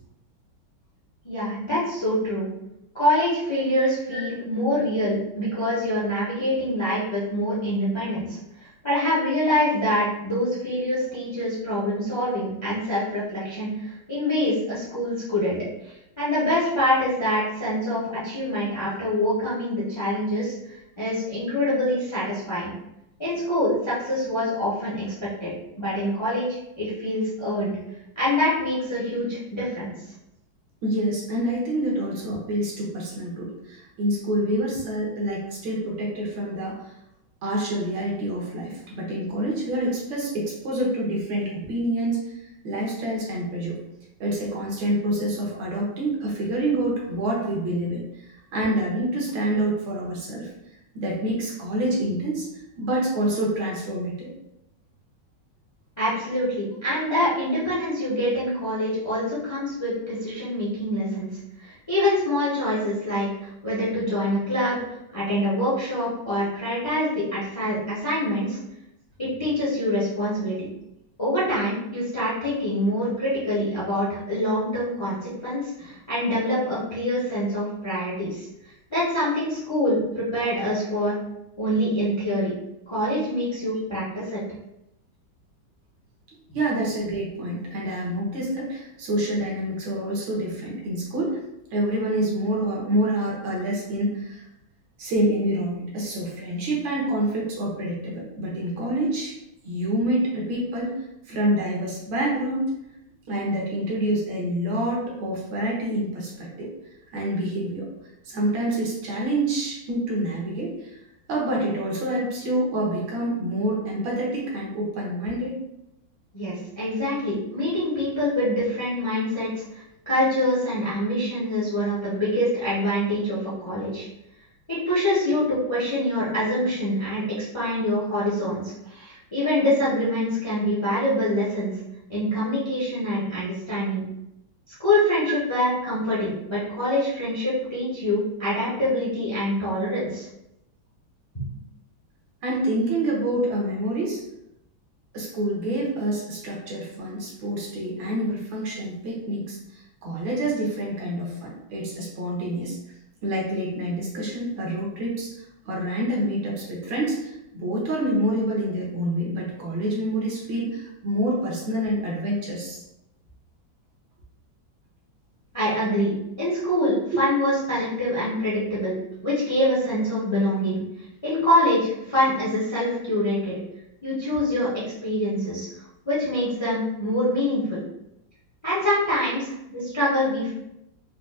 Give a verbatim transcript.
Yeah, that's so true. College failures feel more real because you're navigating life with more independence. But I have realized that those failures teach us problem solving and self reflection in ways a schools couldn't. And the best part is that sense of achievement after overcoming the challenges is incredibly satisfying. In school, success was often expected, but in college, it feels earned, and that makes a huge difference. Yes, and I think that also appeals to personal growth. In school, we were uh, like still protected from the harsh reality of life, but in college, we are express, exposed to different opinions, lifestyles, and pressure. It's a constant process of adopting, uh, figuring out what we believe in, and learning to stand out for ourselves. That makes college intense, but also transformative. Absolutely. And the independence you get in college also comes with decision making lessons. Even small choices like whether to join a club, attend a workshop, or prioritize the assi- assignments, it teaches you responsibility. Over time, you start thinking more critically about long term consequence and develop a clear sense of priorities. That's something school prepared us for only in theory. College makes you practice it. Yeah, that's a great point. And I have noticed that social dynamics are also different. In school, everyone is more or more or or less in same environment. So friendship and conflicts are predictable. But in college, you meet people from diverse backgrounds and that introduce a lot of variety in perspective and behavior. Sometimes it's challenging to navigate, uh, but it also helps you uh, become more empathetic and open-minded. Yes, exactly. Meeting people with different mindsets, cultures, and ambitions is one of the biggest advantage of a college. It pushes you to question your assumption and expand your horizons. Even disagreements can be valuable lessons in communication and understanding. School friendship were comforting, but college friendship teach you adaptability and tolerance. And thinking about our memories, school gave us structured fun, sports day, annual function, picnics. College has different kind of fun. It's spontaneous, like late night discussion, or road trips, or random meetups with friends. Both are memorable in their own way, but college memories feel more personal and adventurous. I agree. In school, fun was collective and predictable, which gave a sense of belonging. In college, fun is a self curated. You choose your experiences, which makes them more meaningful. And sometimes the struggle we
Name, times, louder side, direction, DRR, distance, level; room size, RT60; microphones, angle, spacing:
voice 1, 1.2-2.5 2.9-15.6 15.8-22.7 23.2-25.1 25.4-27.7 28.1-29.9 56.0-61.3 61.6-64.8 65.1-68.6 69.2-70.7 71.2-78.5 78.9-81.2 81.6-82.5 82.9-84.4 116.3-124.1 124.7-127.2 127.5-131.7 132.1-134.0 134.8-140.3 141.3-141.6 165.5-168.9 169.2-170.8 171.2-173.6 174.0-175.7 176.0-177.8 178.6-180.5, left 1 dB, 30° left, -9 dB, 0.5 m, -25 dB
voice 2, 30.8-36.8 37.4-42.3 42.6-43.8 44.2-50.5 51.0-52.5 52.8-54.3 86.5-91.4 91.7-94.4 95.0-99.4 99.6-101.0 101.3-102.7 103.3-106.7 107.1-107.9 108.3-111.0 111.3-115.5 142.4-144.2 145.1-152.8 153.2-155.3 155.7-162.8, right 1 dB, 75° right, -3 dB, 1.7 m, -27 dB
4.9 x 2.3 x 2.4 m, 0.85 s
omnidirectional pair, 2.2 m